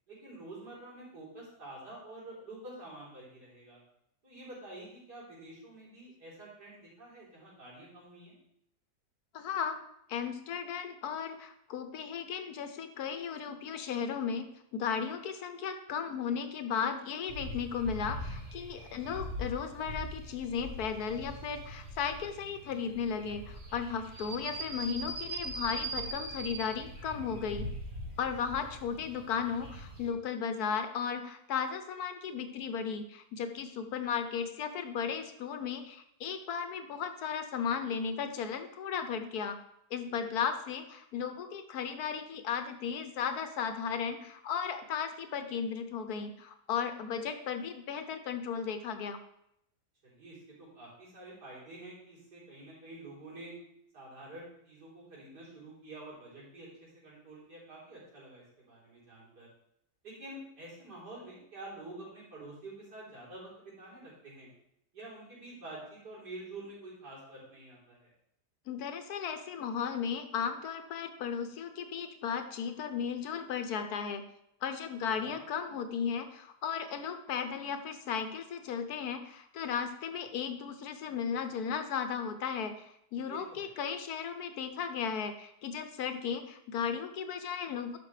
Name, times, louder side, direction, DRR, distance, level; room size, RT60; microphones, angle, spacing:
voice 1, 0.1-3.8 4.2-8.4 28.4-28.7 40.0-40.2 50.0-53.6 53.9-59.5 60.0-64.5 64.9-68.1 75.1-75.4 83.2-83.7, right 2 dB, 85° right, -7 dB, 4.3 m, -48 dB
voice 2, 9.3-9.8 10.1-27.7 28.2-39.6 39.9-49.2 68.7-74.2 74.6-88.0, left 7 dB, 70° left, 8 dB, 1.3 m, -35 dB
sound 1, 17.3-30.1, right 1 dB, 40° right, 1.5 m, -41 dB
12.0 x 5.7 x 3.3 m, 0.75 s
omnidirectional pair, 1.7 m